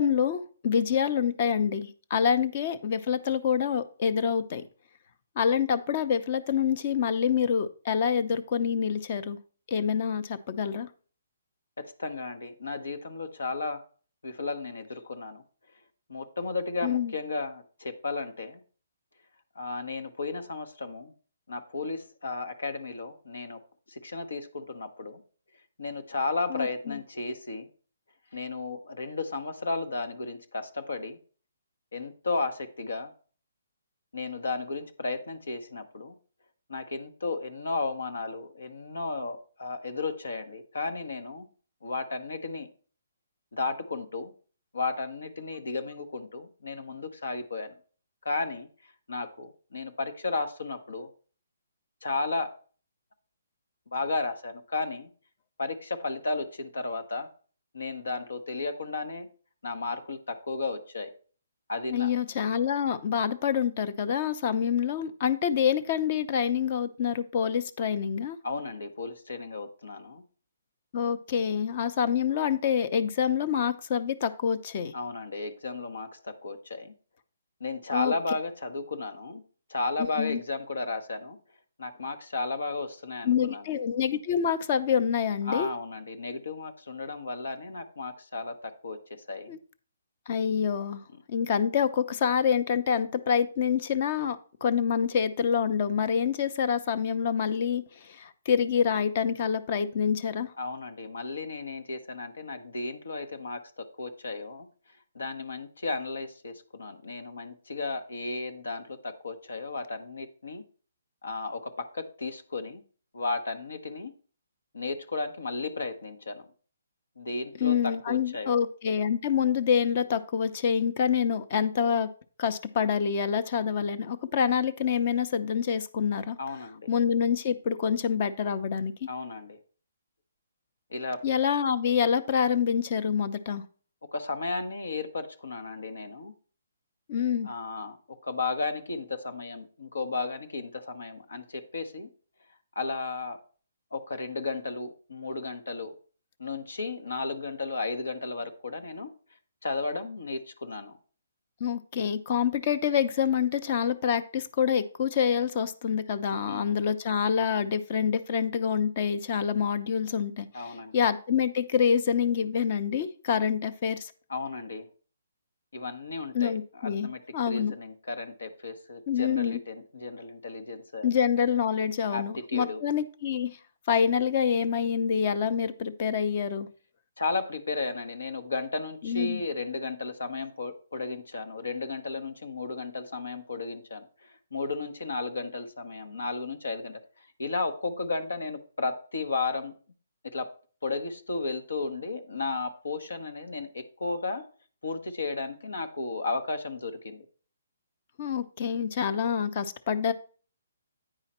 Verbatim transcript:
లో విజయాలుంటాయండి. అలాగే విఫలతలు కూడా ఎదురవుతాయి. అలాంటప్పుడు ఆ విఫలత నుంచి మళ్ళీ మీరు ఎలా ఎదుర్కొని నిలిచారు? ఏమైనా చెప్పగలరా? ఖచ్చితంగా అండి. నా జీవితంలో చాలా విఫలాలు నేను ఎదుర్కొన్నాను. మొట్టమొదటిగా హ్మ్. ముఖ్యంగా చెప్పాలంటే ఆహ్, నేను పోయిన సంవత్సరము నా పోలీస్ ఆహ్, అకాడమీలో నేను శిక్షణ తీసుకుంటున్నప్పుడు, నేను చాలా ఓకే. ప్రయత్నం చేసి, నేను రెండు సంవత్సరాలు దాని గురించి కష్టపడి, ఎంతో ఆసక్తిగా నేను దాని గురించి ప్రయత్నం చేసినప్పుడు, నాకెంతో ఎన్నో అవమానాలు, ఎన్నో ఆహ్, ఎదురొచ్చాయండి. కానీ నేను వాటన్నిటిని దాటుకుంటూ, వాటన్నిటిని దిగమింగుకుంటూ నేను ముందుకు సాగిపోయాను. కానీ నాకు నేను పరీక్ష రాస్తున్నప్పుడు చాలా బాగా రాశాను. కానీ పరీక్ష ఫలితాలొచ్చిన తర్వాత నేను దాంట్లో తెలియకుండానే నా మార్కులు తక్కువగా వచ్చాయి. అది నా అయ్యో! చాలా బాధపడుంటారు కదా! ఆ సమయంలో. అంటే దేనికండి ట్రైనింగ్ అవుతున్నారు? పోలీస్ ట్రైనింగా? అవునండి. పోలీస్ ట్రైనింగ్ అవుతున్నాను. ఓకే. ఆ సమయంలో అంటే ఎగ్జామ్‌లో మార్క్స్ అవి తక్కువొచ్చాయి. అవునండి. ఎగ్జామ్‌లో మార్క్స్ తక్కువొచ్చాయి. నేను చాలా ఓకే. బాగా చదువుకున్నాను. చాలా బాగా హ్మ్. ఎగ్జామ్ కూడా రాశాను. నాకు మార్క్స్ చాలా బాగా వస్తున్నాయనుకున్నాను. నెగెటివ్, నెగెటివ్ మార్క్స్ అవి ఉన్నాయా ఆ! అండి? అవునండి. నెగెటివ్ మార్క్స్ ఉండడం వల్లనే నాకు మార్క్స్ చాలా తక్కువొచ్చేసాయి. హ్మ్. అయ్యో! హ్మ్. ఇంకంతే ఒక్కొక్కసారి ఏంటంటే ఎంత ప్రయత్నించినా కొన్ని మన చేతుల్లో ఉండవు. మరేం చేశారు ఆ సమయంలో మళ్ళీ తిరిగి రాయటానికి అలా ప్రయత్నించారా? అవునండి. మళ్ళీ నేనేం చేశానంటే, నాకు దేంట్లో అయితే మార్క్స్ తక్కువొచ్చాయో, దాన్ని మంచిగా అనలైజ్ చేసుకున్నాను. నేను మంచిగా ఏ దాంట్లో తక్కువొచ్చాయో వాటన్నిటిని ఆహ్, ఒక పక్కకు తీసుకొని, వాటన్నిటిని నేర్చుకోవడానికి మళ్ళీ ప్రయత్నించాను. దేంట్లో హ్మ్. అన్ తక్కువొచ్చాయో ఓకే. అంటే ముందు దేనిలో తక్కువొచ్చాయి, ఇంకా నేను ఎంత కష్టపడాలి, ఎలా చదవాలి అని ఒక ప్రణాళికనేమైనా సిద్ధం చేసుకున్నారా? అవునండి. ముందు నుంచి ఇప్పుడు కొంచెం బెటర్ అవ్వడానికి. అవునండి. ఇలా ఎలా అవి ఎలా ప్రారంభించారు మొదట? ఒక సమయాన్ని ఏర్పరచుకున్నానండి నేను. హ్మ్. ఆహ్, ఒక భాగానికి ఇంత సమయం, ఇంకో భాగానికి ఇంత సమయం అని చెప్పేసి అలా ఒక రెండు గంటలు, మూడు గంటలు నుంచి నాలుగు గంటలు, ఐదు గంటల వరకు కూడా నేను చదవడం నేర్చుకున్నాను. ఓకే. కాంపిటేటివ్ ఎగ్జామ్ అంటే చాలా ప్రాక్టీస్ కూడా ఎక్కువ చేయాల్సొస్తుంది కదా! హ్మ్. అందులో చాలా డిఫరెంట్ డిఫరెంట్‌గా ఉంటాయి. చాలా మాడ్యూల్స్ ఉంటాయి. ఈ అవునండి. అర్థమెటిక్, రీజనింగ్ ఇవేనండి? Current affairs? అవునండి. ఇవన్నీ ఉంటాయి. ఓకే. అర్థమెటిక్, అవును. రీజనింగ్, కరెంట్ అఫైర్స్, హ్మ్. General ఇటెన్ general intelligence, general knowledge అవును. ఆప్టిట్యూడ్ మొత్తానికి ఫైనల్‌గా ఏమయింది? ఎలా మీరు ప్రిపేర్ అయ్యారు? చాలా ప్రిపేర్ అయ్యానండి. నేను గంట నుంచి హ్మ్. రెండు గంటల సమయం పొ పొడిగించాను. రెండు గంటల నుంచి మూడు గంటల సమయం పొడిగించాను. మూడు నుంచి నాలుగు గంటల సమయం, నాలుగు నుంచి ఐదు గంటలు. ఇలా ఒక్కొక్క గంట నేను ప్రతి వారం ఇట్లా పొడిగిస్తూ వెళ్తూ ఉండి, నా పోర్షన్ అనేది నేను ఎక్కువగా పూర్తి చేయడానికి నాకు అవకాశం దొరికింది. ఓకే. చాలా కష్టపడ్డారు.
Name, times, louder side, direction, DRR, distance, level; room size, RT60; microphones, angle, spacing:
voice 1, 0.0-4.6 5.4-9.4 9.7-10.9 16.8-17.1 26.5-27.0 61.9-68.4 70.9-74.9 77.9-78.1 80.0-80.4 83.2-85.7 89.5-89.6 90.3-91.0 91.3-100.5 117.6-122.1 122.4-126.4 126.9-129.1 131.2-133.6 137.1-137.5 151.6-164.1 166.3-167.7 169.1-169.6 171.0-173.6 173.9-176.7 179.0-179.4 198.2-200.1, left 7 dB, 45° left, 12 dB, 0.7 m, -26 dB
voice 2, 12.0-13.8 14.2-15.4 16.1-18.6 19.5-21.1 21.5-23.6 23.9-25.2 25.8-27.7 28.3-31.2 31.9-33.1 34.1-36.1 36.7-41.5 41.8-42.7 43.5-44.3 44.7-47.7 48.2-48.7 49.1-51.1 52.0-52.5 53.9-55.1 55.6-57.3 57.7-59.3 59.6-61.1 61.7-62.1 68.4-70.2 74.9-76.9 77.6-79.4 79.7-81.4 81.8-83.7 85.5-89.0 89.3-89.6 100.6-104.7 105.1-110.6 111.2-112.8 113.1-114.1 114.7-116.4 117.2-118.6 126.4-126.9 129.1-129.6 130.9-131.2 134.1-136.3 137.4-138.0 138.2-142.1 142.7-143.4 143.9-145.9 146.4-149.1 149.6-150.9 156.3-156.7 160.5-160.9 164.3-164.9 165.7-171.1 172.1-172.2 172.5-172.8 177.2-187.0 187.4-189.7 190.2-190.5 190.8-194.4 194.8-197.2, left 3 dB, 85° left, 9 dB, 1.0 m, -34 dB
9.0 x 4.9 x 4.3 m, 0.40 s
hypercardioid pair, 150°, 0 cm